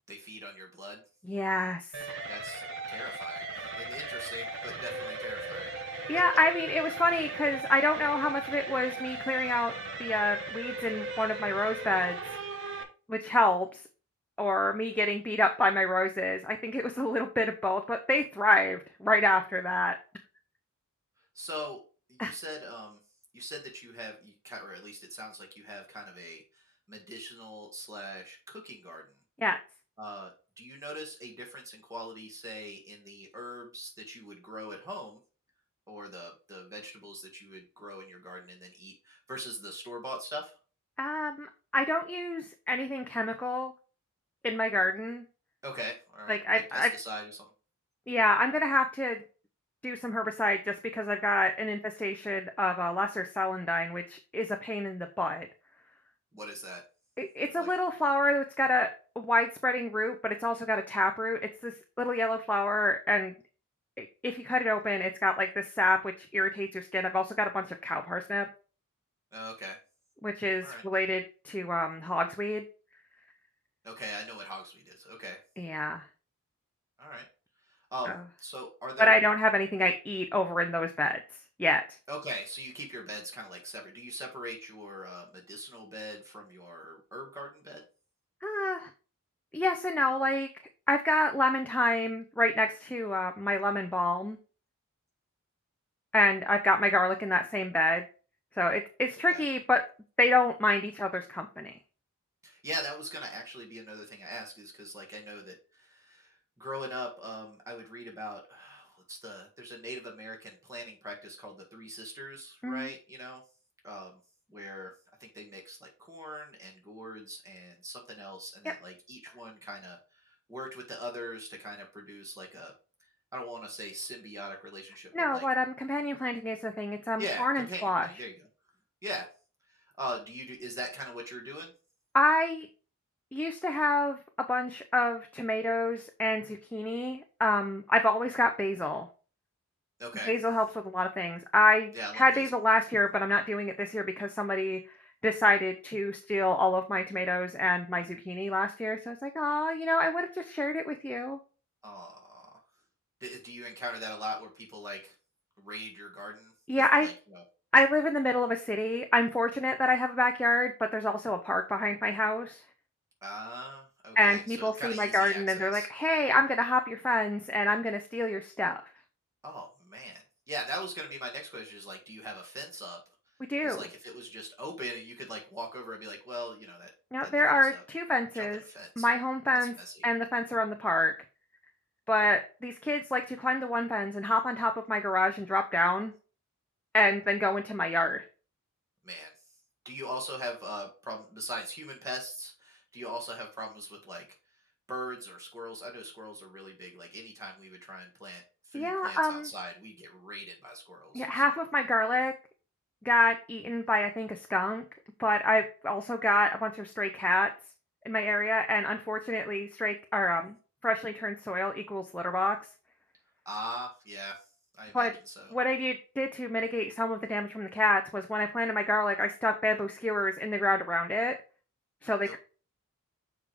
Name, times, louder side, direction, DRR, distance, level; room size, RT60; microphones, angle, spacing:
voice 1, 0.1-1.0 2.3-2.6 2.9-5.7 21.4-21.8 22.1-23.0 23.3-29.0 30.0-35.2 35.9-40.5 45.6-47.5 56.3-56.8 57.4-57.7 69.3-69.8 70.6-70.8 73.8-75.4 77.0-77.3 77.7-79.1 82.1-87.8 99.3-99.4 102.4-113.4 113.8-114.2 114.5-114.9 115.2-122.7 123.3-125.5 127.2-128.5 129.0-129.3 129.7-131.7 140.0-140.3 141.9-142.5 151.8-152.6 153.2-155.2 155.6-156.5 157.0-157.4 163.2-165.9 169.4-173.0 173.6-176.9 177.2-177.8 178.3-179.1 179.8-180.1 189.0-189.3 189.9-194.3 194.9-201.6 213.5-214.4 214.8-215.5 222.2-222.4, equal, 15° right, 1 dB, 1.8 m, -41 dB
voice 2, 1.3-1.9 6.1-9.7 10.0-12.2 13.1-13.8 14.4-20.0 22.2-22.3 29.4-29.6 41.0-43.7 44.4-45.2 46.3-46.9 48.1-49.2 49.8-55.5 57.2-58.9 59.2-63.3 64.0-68.5 70.2-72.6 75.6-76.0 79.0-81.2 81.6-81.8 88.4-88.9 89.5-90.5 90.9-94.4 96.1-98.0 98.6-99.8 100.2-101.7 112.6-112.9 125.1-128.1 132.1-132.7 133.3-134.2 134.5-139.1 140.3-144.8 145.2-151.4 156.7-157.1 157.7-162.6 164.2-168.7 173.5-173.8 177.1-178.6 179.0-179.7 180.0-181.1 182.1-186.1 186.9-188.2 198.7-199.5 201.1-202.3 203.0-204.8 205.2-207.5 208.0-210.6 210.8-212.6 214.9-215.1 215.5-221.3 222.0-222.4, left 1 dB, 5° left, 4 dB, 0.5 m, -28 dB
sound 1, 1.9-12.8, right 3 dB, 60° right, 1.2 m, -38 dB
7.1 x 4.8 x 3.3 m, 0.35 s
head